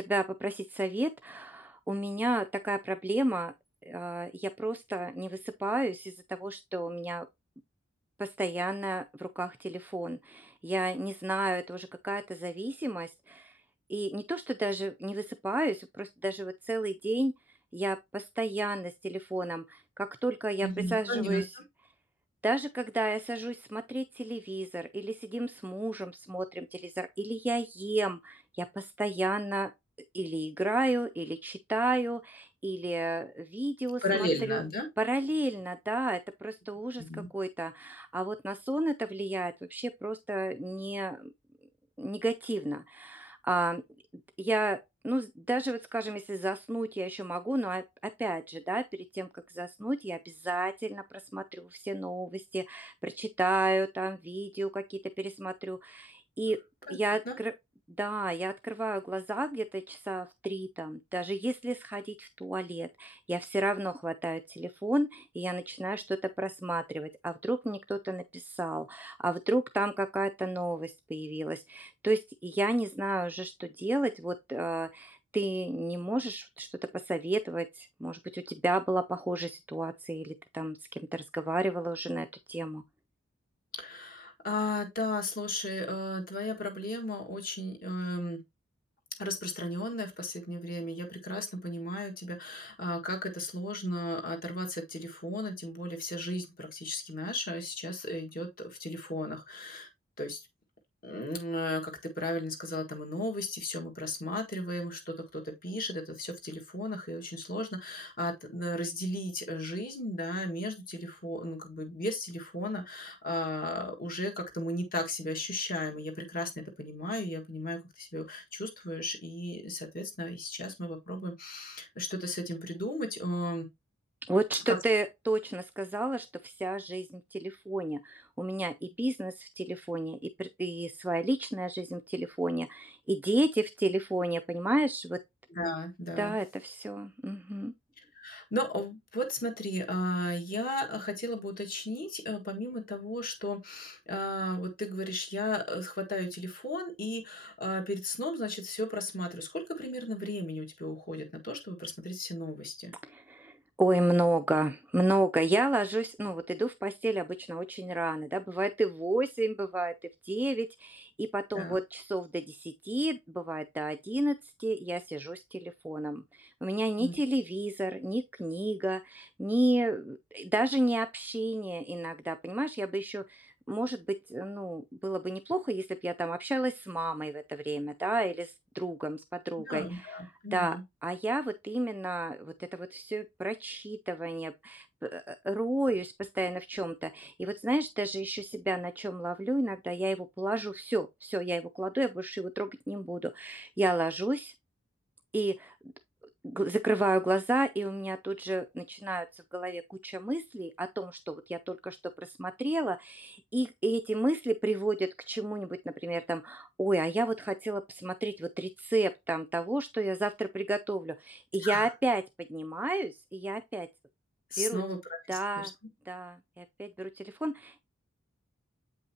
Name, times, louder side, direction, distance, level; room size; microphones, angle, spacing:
voice 1, 0.0-3.5 3.9-7.3 8.2-13.5 13.9-17.3 17.7-21.5 22.4-29.7 30.1-34.6 35.0-37.0 37.3-41.3 42.0-43.8 44.4-51.0 51.3-56.6 56.9-57.5 58.0-82.8 124.3-135.2 136.2-137.7 153.0-153.5 153.8-159.9 160.2-180.1 180.5-180.8 181.0-194.5 195.3-195.9 196.4-213.9 214.6-214.8 215.3-215.7 216.1-217.9, right 1 dB, 10° right, 0.3 m, -32 dB
voice 2, 20.6-21.6 34.0-34.9 37.1-37.3 56.9-57.4 83.7-88.4 89.2-99.9 100.2-100.4 101.0-123.7 124.7-124.8 135.5-136.3 138.1-152.9 161.5-161.8 167.0-167.2 179.7-180.8 211.6-211.9 214.5-215.7, left 1 dB, 45° left, 1.6 m, -35 dB
8.2 x 5.4 x 2.8 m
head